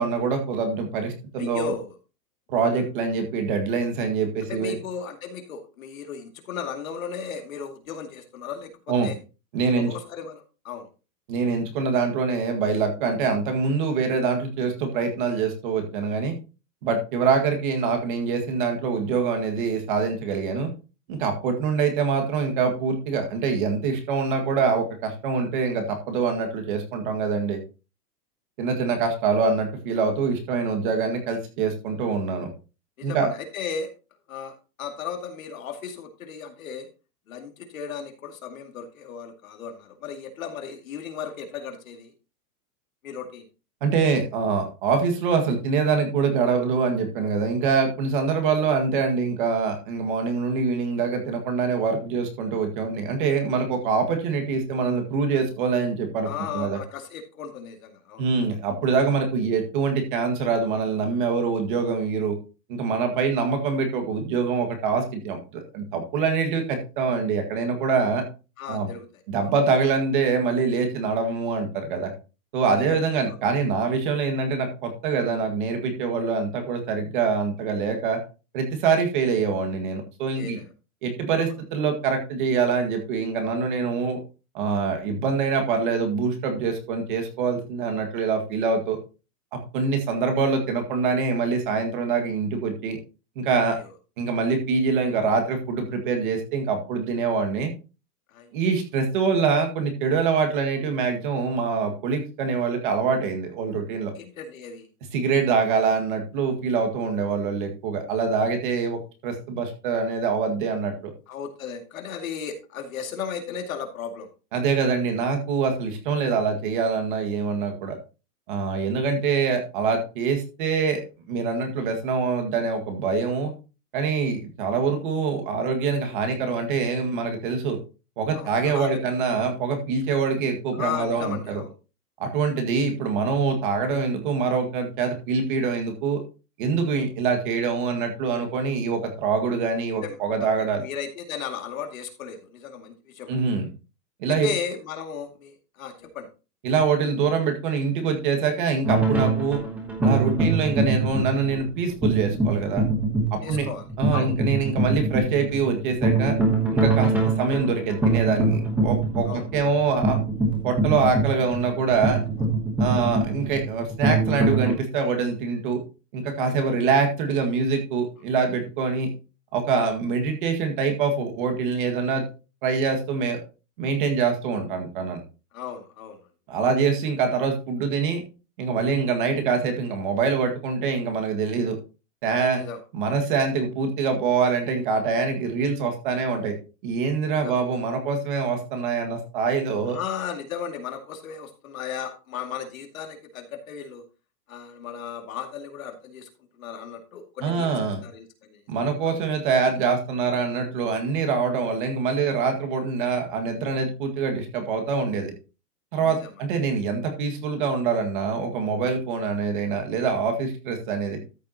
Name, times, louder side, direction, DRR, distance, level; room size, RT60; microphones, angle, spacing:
voice 1, 0.0-1.7 2.5-4.7 8.9-9.1 9.5-9.9 11.3-16.3 16.8-20.7 21.1-27.6 28.6-32.5 33.0-33.3 43.8-56.8 58.2-62.3 62.7-68.2 68.7-68.9 69.3-72.1 72.5-78.2 78.5-80.6 81.0-84.2 84.5-89.0 89.5-93.0 93.3-93.8 94.2-97.7 98.5-104.1 105.1-111.1 114.5-118.0 118.5-121.0 121.3-123.5 123.9-127.8 128.2-131.6 132.2-136.2 136.6-140.8 143.3-143.7 144.2-144.5 146.6-149.6 150.0-152.8 153.3-153.7 154.0-156.3 156.7-160.2 160.6-162.2 162.8-165.8 166.1-169.1 169.5-172.2 172.6-173.4 173.8-175.2 176.5-178.2 178.6-181.8 182.2-182.6 182.9-186.5 186.8-190.0 197.4-198.0 198.7-205.3 205.9-211.2, right 5 dB, 30° right, 4 dB, 1.8 m, -24 dB
voice 2, 1.4-1.9 2.6-2.8 4.4-9.2 9.8-10.9 33.0-33.9 34.3-36.9 37.3-42.1 43.0-43.4 56.2-58.3 68.6-69.5 72.8-73.4 80.4-80.6 81.4-81.5 93.7-93.9 98.3-98.5 104.2-104.9 111.3-114.3 128.3-129.0 130.7-131.7 140.0-143.4 144.3-146.3 153.4-154.3 159.3-159.4 162.8-163.0 166.5-166.8 175.5-176.2 182.5-182.8 187.4-187.6 189.9-194.0 194.5-196.3 196.6-198.8 199.1-199.2 206.0-206.3, left 7 dB, 55° left, 4 dB, 2.4 m, -35 dB
sound 1, 148.8-164.7, right 3 dB, 5° right, 1.1 m, -24 dB
13.5 x 6.9 x 2.9 m, 0.32 s
supercardioid pair, 175°, 47 cm